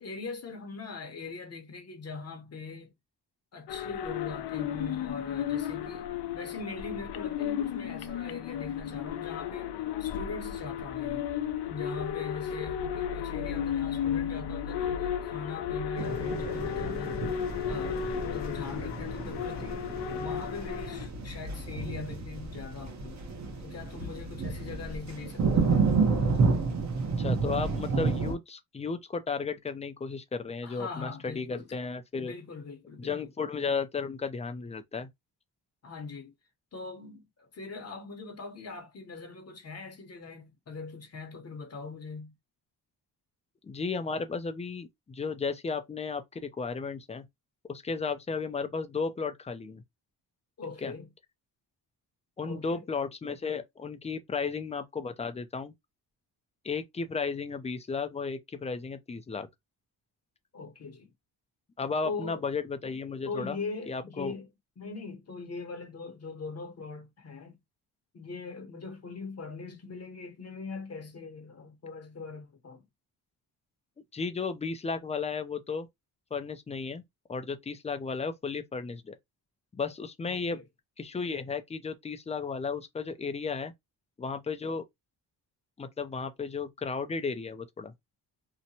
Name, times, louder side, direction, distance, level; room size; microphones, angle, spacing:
voice 1, 0.0-2.9 3.5-9.7 10.0-11.3 11.7-17.2 17.6-23.2 23.6-25.7 30.6-31.7 32.2-33.3 35.8-36.3 36.7-42.3 50.6-51.1 52.4-52.8 60.5-61.1 62.0-62.4 63.2-64.5 64.8-67.6 68.1-72.8 80.2-80.6, left 4 dB, 35° left, 0.8 m, -41 dB
sound 1, 3.7-21.1, left 9 dB, 75° left, 0.5 m, -34 dB
sound 2, 16.0-28.3, right 4 dB, 40° right, 0.8 m, -30 dB
voice 2, 27.2-32.3 33.0-35.1 43.6-47.2 47.7-49.8 50.8-50.9 52.4-55.7 56.6-59.5 61.8-63.6 63.9-64.4 74.1-75.9 76.3-77.0 77.3-79.1 79.7-80.6 81.0-83.7 84.2-84.8 85.8-87.9, left 5 dB, 15° left, 0.4 m, -34 dB
2.8 x 2.1 x 2.7 m
cardioid pair, 120°, 41 cm